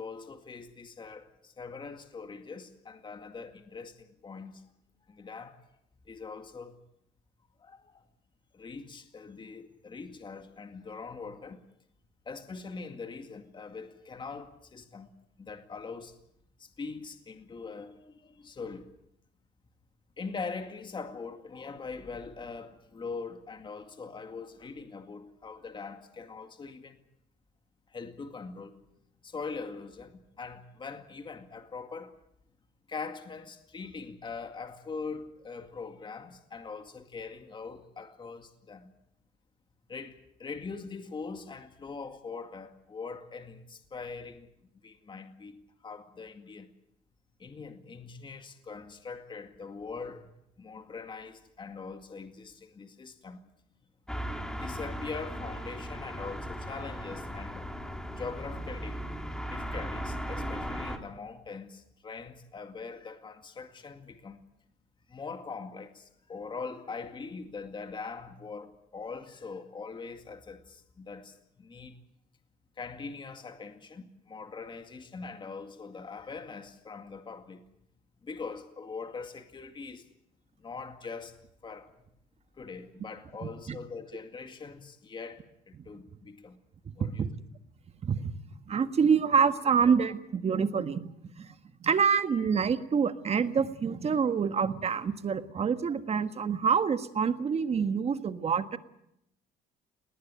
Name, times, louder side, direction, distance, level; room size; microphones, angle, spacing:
voice 1, 0.0-4.6 5.1-5.6 6.1-6.8 7.6-8.0 8.5-11.7 12.3-16.2 16.6-19.0 20.2-27.0 27.9-28.9 29.2-32.1 32.9-38.9 39.9-44.5 44.8-46.7 47.4-50.3 50.6-53.4 54.3-57.7 58.2-59.1 59.5-64.4 65.1-72.0 72.8-77.6 78.2-80.1 80.6-81.9 82.6-86.6 87.0-87.3, left 4 dB, 30° left, 2.1 m, -42 dB
sound 1, 54.1-61.0, equal, 5° left, 3.0 m, -37 dB
voice 2, 83.4-83.8 85.8-85.9 87.0-87.3 88.0-88.3 88.7-98.8, right 6 dB, 40° right, 1.6 m, -27 dB
20.0 x 19.5 x 8.9 m
cardioid pair, 110°, 17 cm